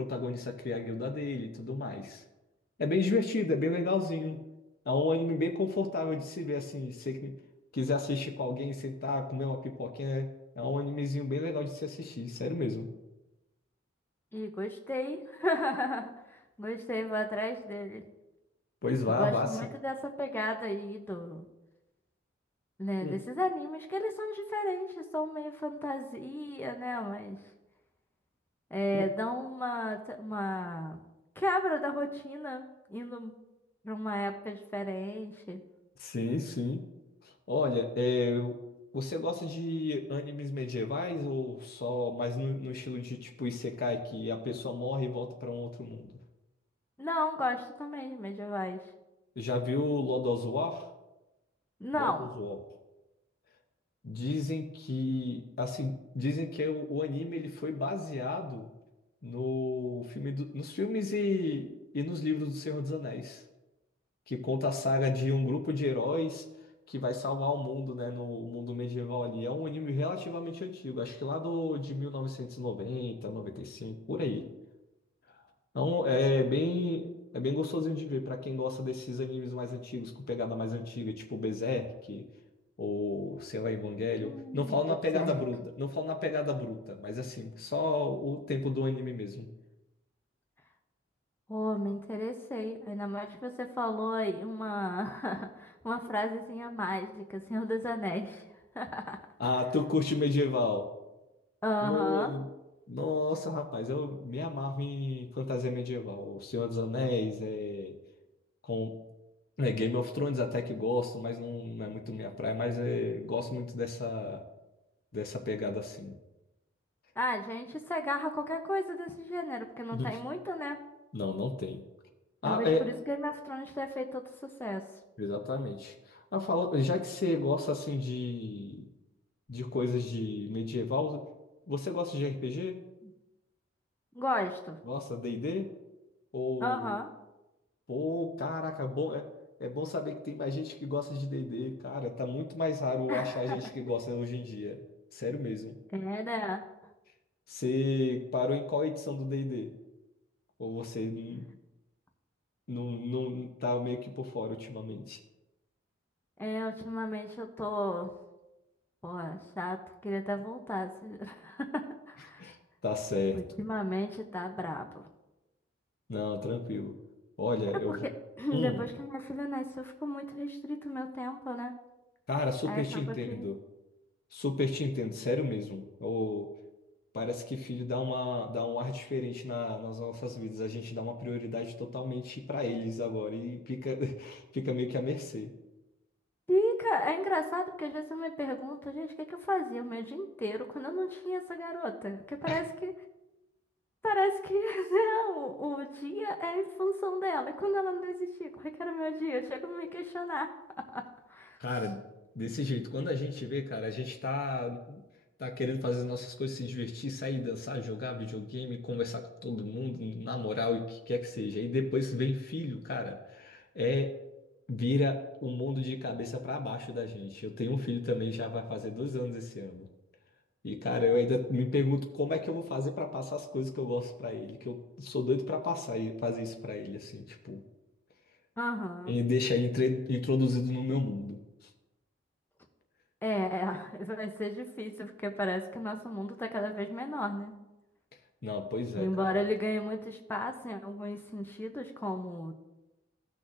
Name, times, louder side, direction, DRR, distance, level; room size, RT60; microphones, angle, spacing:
voice 1, 0.0-2.2 2.8-4.4 4.9-7.3 7.7-10.3 10.6-12.9 18.8-19.7 23.0-23.2 28.9-29.0 36.0-36.8 37.5-38.5 38.9-46.1 49.4-50.9 52.0-52.6 54.0-58.7 59.2-61.7 61.9-63.4 64.3-66.4 66.9-74.4 75.7-82.2 82.8-89.5 99.4-100.8 101.8-102.5 102.9-107.9 108.6-108.9 109.6-114.4 115.1-116.1 119.9-120.1 121.1-121.8 122.4-122.8 125.2-128.9 129.5-131.2 131.7-132.8 134.9-135.7 136.3-136.9 137.9-139.2 139.6-144.8 145.1-145.8 147.5-149.7 150.6-151.4 152.7-155.2 162.4-162.5 162.8-163.4 166.1-166.9 167.4-168.0 168.5-168.8 172.3-173.6 174.3-176.5 177.1-185.5 192.5-192.6 201.6-202.0 202.3-205.0 205.4-214.1 214.7-219.9 220.6-227.6 229.1-231.4 238.4-239.4, left 3 dB, 55° left, 4 dB, 0.7 m, -32 dB
voice 2, 14.3-18.0 19.2-21.4 22.8-27.4 28.7-31.0 31.4-32.6 32.9-33.3 33.8-35.6 47.0-48.8 51.8-52.3 84.2-85.4 91.5-98.4 98.7-99.2 101.6-102.3 117.2-120.8 122.4-124.8 134.1-134.8 136.6-137.1 143.1-143.6 145.9-146.6 156.4-158.1 159.0-162.4 163.3-165.0 167.9-168.1 168.4-171.7 172.7-173.5 186.5-192.9 194.0-200.5 200.9-201.6 228.6-229.2 233.2-237.5 238.9-242.5, left 1 dB, 10° left, 3 dB, 0.6 m, -34 dB
15.5 x 6.3 x 2.5 m, 0.99 s
head